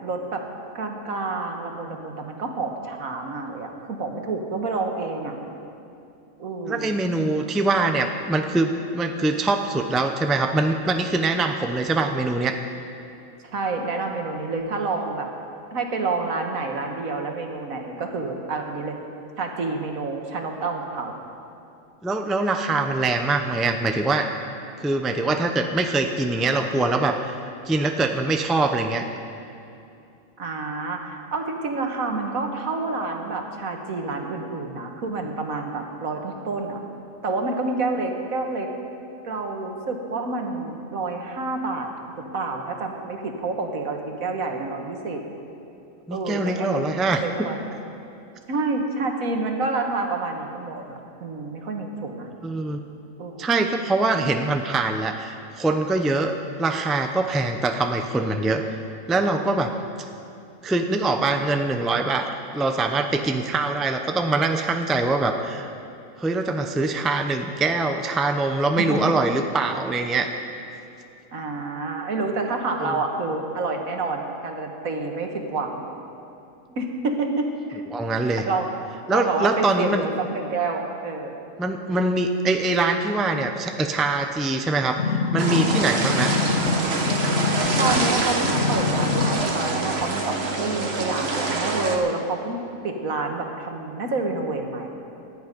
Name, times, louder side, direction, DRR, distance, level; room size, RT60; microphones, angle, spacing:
voice 1, 0.0-0.4 0.8-5.3 6.4-6.9 13.4-15.3 15.7-19.0 19.4-21.1 30.4-36.8 37.2-38.7 39.2-41.9 42.2-45.2 46.1-47.6 48.5-52.3 53.2-53.5 68.8-69.0 71.3-75.8 76.8-77.8 78.4-78.7 79.1-81.4 86.1-86.4 87.8-94.9, right 3 dB, 85° right, 3 dB, 1.8 m, -28 dB
voice 2, 6.7-12.6 22.0-24.3 24.8-27.4 27.7-29.1 46.1-47.2 52.4-52.8 53.4-58.6 59.1-60.1 60.6-65.7 66.2-70.3 72.8-73.0 77.9-78.5 79.1-80.0 81.6-86.4, right 2 dB, ahead, 5 dB, 0.4 m, -23 dB
sound 1, 85.0-88.1 88.4-89.4 90.0-90.1, left 4 dB, 60° left, 1.3 m, -24 dB
sound 2, 85.4-92.0, right 3 dB, 50° right, 1.4 m, -26 dB
18.0 x 11.5 x 5.3 m, 2.7 s
omnidirectional pair, 1.4 m